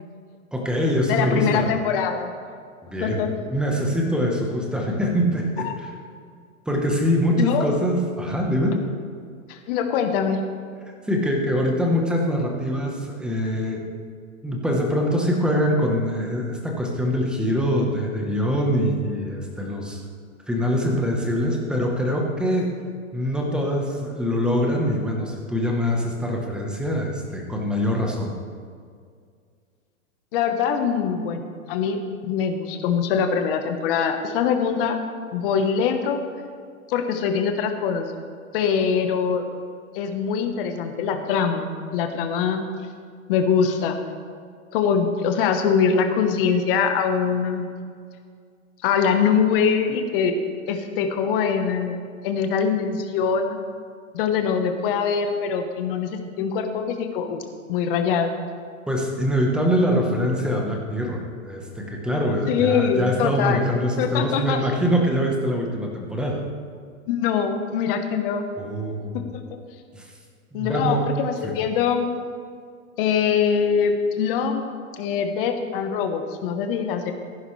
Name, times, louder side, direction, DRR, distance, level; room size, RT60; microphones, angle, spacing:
voice 1, 0.5-1.7 2.8-5.7 6.7-8.8 11.0-13.8 14.4-20.0 20.5-22.7 23.1-28.3 58.9-66.4 68.6-69.2 69.9-70.1 70.5-71.0 71.4-71.5, equal, ahead, 0 dB, 1.1 m, -24 dB
voice 2, 1.1-2.3 3.0-3.3 5.6-5.7 7.4-7.7 8.7-8.8 9.5-10.4 30.3-35.0 35.3-36.2 36.9-38.1 38.5-39.4 39.9-42.6 43.3-44.0 44.7-47.6 48.8-50.4 50.7-52.0 52.2-53.6 54.1-57.4 57.7-58.3 62.5-63.6 64.0-64.6 67.1-68.4 69.1-69.4 70.5-72.1 73.0-74.6 74.9-77.1, left 6 dB, 40° left, 6 dB, 1.2 m, -23 dB
14.5 x 11.0 x 3.3 m, 2.1 s
hypercardioid pair, 145°, 42 cm